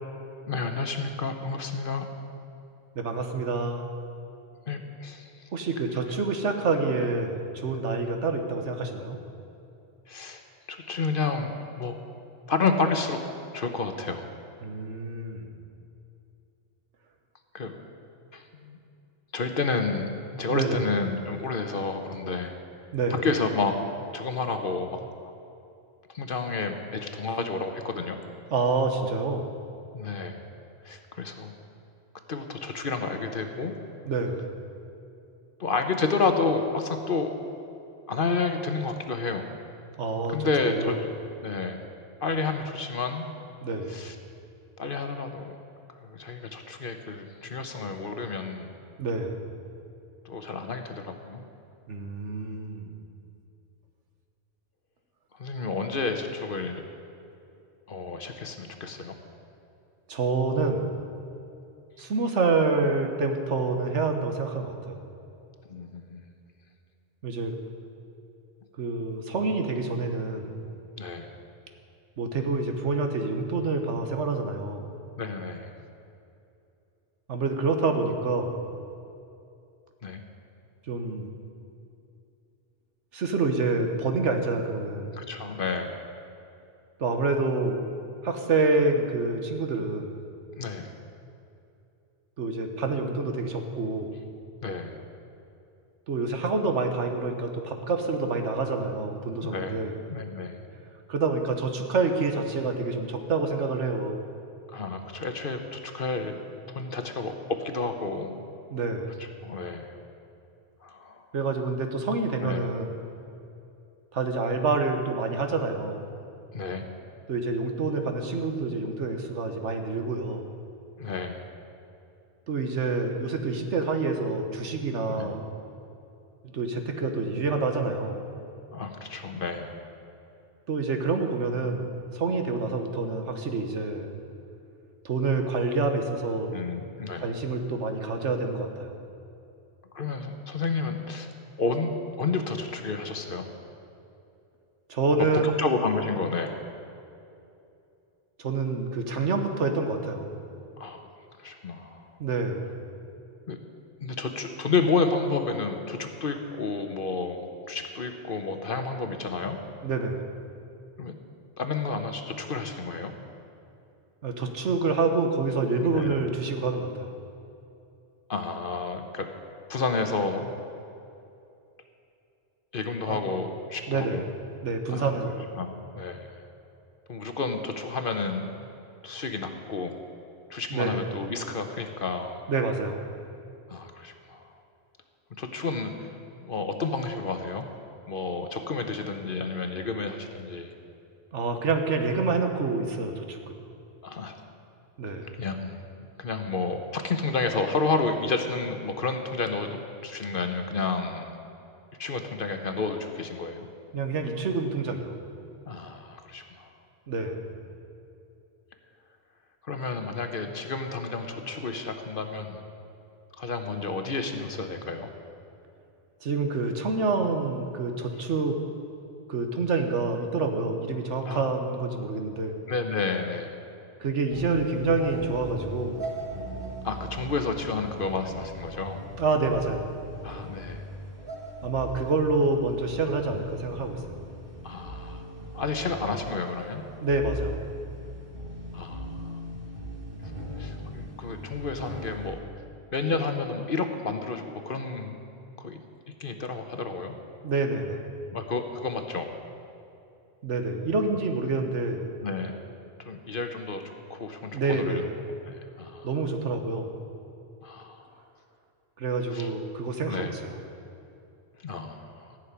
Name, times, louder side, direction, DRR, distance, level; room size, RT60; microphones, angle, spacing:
voice 1, 0.5-2.1 4.7-5.5 6.9-7.0 10.1-10.4 10.7-12.0 12.5-13.2 13.5-14.3 17.5-17.8 18.3-18.8 19.3-20.1 20.4-22.6 23.1-23.8 24.1-25.0 26.1-28.2 29.9-30.4 30.8-31.5 32.3-33.7 35.6-37.3 38.1-39.5 40.3-40.9 41.4-41.9 42.2-43.2 43.9-44.2 44.8-45.6 46.0-48.7 50.2-51.4 55.4-56.8 57.9-59.1 65.7-66.2 71.0-71.3 75.2-75.7 80.0-80.2 85.2-86.0 90.6-90.9 94.6-94.9 99.4-99.8 100.1-100.6 104.7-106.4 106.7-108.3 109.2-109.9 110.8-111.2 112.4-112.7 116.5-116.9 121.0-121.4 125.1-125.3 128.7-129.8 136.5-137.3 139.9-141.3 141.6-143.5 145.4-146.6 150.8-151.1 151.4-152.1 153.5-153.6 154.0-159.6 161.0-161.2 161.6-163.1 165.8-166.1 168.3-169.3 169.7-170.5 172.7-174.2 174.9-175.2 175.6-176.4 177.1-178.5 179.0-180.0 180.5-182.4 183.7-184.5 185.4-187.6 188.1-190.7 194.0-194.4 195.4-195.8 196.2-201.4 202.0-203.7 205.7-206.7 209.7-212.6 213.4-215.1 221.2-221.5 222.7-223.5 226.8-229.0 230.2-230.8 234.6-235.2 235.5-236.8 238.7-239.3 240.6-242.4 242.9-245.2 245.6-245.8 246.2-247.1 248.3-249.3 252.2-252.6 253.0-255.1 255.5-256.1 257.6-258.1 259.3-259.5 260.1-260.3 261.6-262.4, left 4 dB, 50° left, 6 dB, 1.1 m, -30 dB
voice 2, 2.9-3.9 5.5-9.2 14.6-15.6 20.5-20.8 22.9-23.2 28.5-29.5 34.1-34.5 40.0-41.0 43.6-44.1 49.0-49.5 51.9-53.0 60.1-60.9 62.0-65.0 67.2-67.6 68.8-70.6 72.2-74.9 77.3-78.6 80.9-81.3 83.1-85.1 87.0-87.8 88.2-90.1 92.4-94.1 96.1-100.0 101.1-104.2 108.7-109.2 111.3-112.9 114.1-116.0 117.3-120.5 122.5-125.5 126.5-128.2 130.7-134.1 135.0-136.6 137.2-138.9 144.9-145.6 148.4-150.3 152.2-152.8 159.8-160.3 164.2-167.1 173.1-173.2 173.9-174.3 174.6-175.4 180.7-181.0 182.5-183.0 191.3-193.5 195.0-195.4 203.9-205.2 207.1-207.5 216.2-218.6 219.3-222.6 224.0-226.0 229.2-229.9 231.6-234.0 237.0-237.7 247.4-248.1 250.4-252.1 254.5-255.1 256.0-256.9 259.0-260.6, right 3 dB, 90° right, 5 dB, 1.5 m, -27 dB
sound 1, 224.3-242.3, equal, 50° right, 2.3 m, -39 dB
15.0 x 6.5 x 9.6 m, 2.7 s
omnidirectional pair, 1.2 m